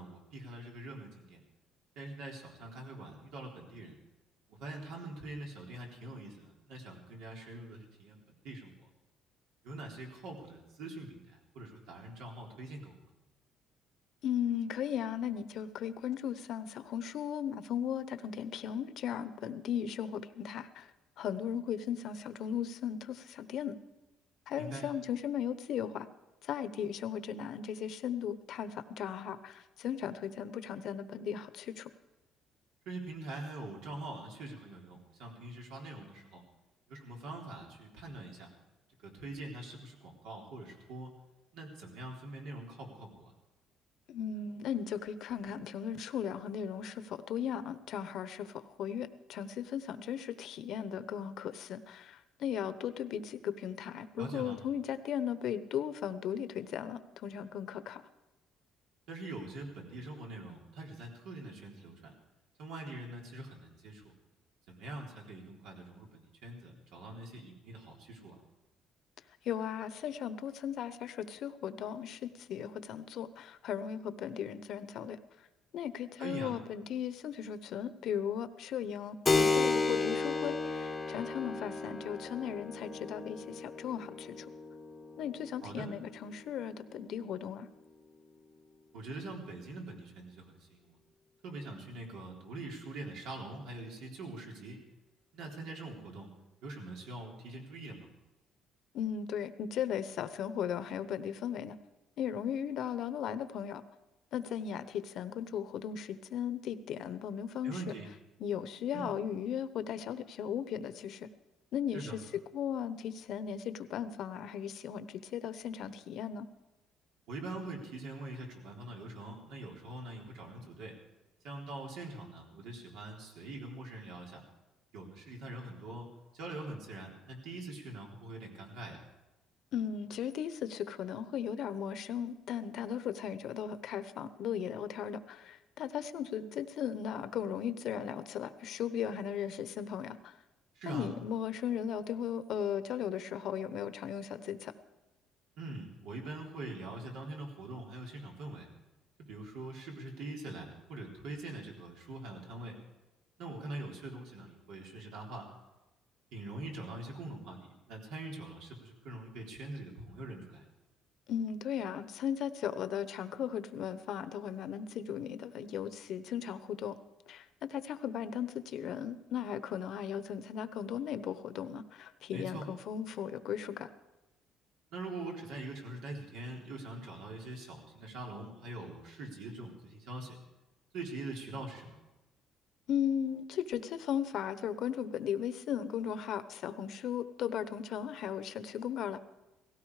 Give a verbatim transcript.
我避开了这个热门景点，但是在小巷咖啡馆遇到了本地人，我发现他们推荐的小店还挺有意思的，那想更加深入的去体验本地生活，有哪些靠谱的资讯平台或者说达人账号推荐给我吗？嗯，可以啊，那你就可以关注像小红书、马蜂窝、大众点评这样本地生活平台，很多人会分享小众路线、特色小店呢。还有明白。像城市漫游计划、在地生活指南这些深度探访账号，经常推荐不常见的本地好去处。这些平台还有账号确实很有用，像平时刷内容的时候，有什么方法去判断一下这个推荐它是不是广告或者是托？那怎么样分辨内容靠不靠谱啊？嗯，那你就可以看看评论数量和内容是否多样，账号是否活跃，长期分享真实体验的更可信。那也要多对比几个平台，如了解了。果同一家店呢被多方独立推荐了，通常更可靠。但是有些本地生活内容，它只在特定的圈子流传，像外地人呢，其实很难接触。怎么样才可以更快的融入本地圈子，找到那些隐秘的好去处啊？有啊，线上多参加一下社区活动、市集或讲座，很容易和本地人自然交流。那也可以加入可以啊。本地兴趣社群，比如摄影、徒步或读书会，常常能发现只有圈内人才知道的一些小众好去处。那你最想体验哪个好的。城市的本地活动啊？我觉得像北京的本地圈子就很吸引我，特别想去那个独立书店的沙龙，还有一些旧物市集。那参加这种活动有什么需要提前注意的吗？嗯，对，你这类小型活动还有本地氛围呢，你也容易遇到聊得来的朋友。那建议啊，提前关注活动时间、地点、报名方没问式，题。有需要嗯，预约或带小礼小物品的，其实，那你是习是的。惯提前联系主办方啊，还是喜欢直接到现场体验呢？我一般会提前问一下主办方的流程，那有时候呢也会找人组队。像到现场呢，我就喜欢随意跟陌生人聊一下，有的是离他人很多，交流很自然。那第一次去呢，会不会有点尴尬呀？嗯，其实第一次去可能会有点儿陌生，但大多数参与者都很开放，乐意聊天儿的。大家兴趣接近，那更容易自然聊起来，说不定还能认识新朋友。那你是啊。陌生人聊天会呃交流的时候，有没有常用小技巧？嗯，我一般会聊一下当天的活动，还有现场氛围，就比如说是不是第一次来，或者推荐的这个书还有摊位。那我看到有趣的东西呢，也会顺势搭话，挺容易找到一些共同话题。那参与久了，是不是更容易被圈子里的朋友认出来？嗯，对呀，参加久了的常客和主办方啊，都会慢慢记住你的，尤其经常互动，那大家会把你当自己人，那还可能啊邀请你参加更多内部活动呢，体验更没错。丰富，有归属感。那如果我只在一个城市待几天，又想找到一些小型的沙龙，还有市集的这种最新消息，最直接的渠道是什么？嗯，最直接方法就是关注本地微信公众号、小红书、豆瓣儿同城，还有社区公告了。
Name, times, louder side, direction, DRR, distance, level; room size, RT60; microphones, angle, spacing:
voice 1, 0.0-1.4 2.0-4.0 4.5-8.7 9.6-13.1 24.6-24.9 32.9-36.4 36.9-38.5 39.0-41.1 41.5-43.3 54.2-54.6 59.1-62.1 62.6-64.1 64.7-68.4 76.2-76.5 85.6-85.9 88.9-91.0 91.4-94.8 95.3-96.3 96.6-98.1 107.6-108.1 108.9-109.1 111.9-112.2 117.3-120.9 121.4-124.4 124.9-126.1 126.3-129.0 140.8-141.1 145.6-148.7 149.3-152.8 153.4-155.5 156.3-157.6 157.9-160.7 172.3-172.7 174.9-180.3 180.9-182.0, right 2 dB, 85° right, 0 dB, 4.0 m, -44 dB
voice 2, 14.2-20.9 21.2-23.8 24.5-26.1 26.4-31.9 44.1-58.0 69.4-75.2 75.7-84.5 85.2-87.7 98.9-101.8 102.2-103.8 104.3-107.8 108.4-111.3 111.7-112.2 112.5-116.5 129.7-140.4 140.9-144.7 161.3-167.0 167.3-173.9 182.9-189.2, left 8 dB, 60° left, 12 dB, 0.9 m, -37 dB
Keyboard (musical), 79.2-87.5, left 3 dB, 20° left, 0.9 m, -34 dB
17.5 x 16.5 x 4.9 m, 1.1 s
cardioid pair, 150°, 0 cm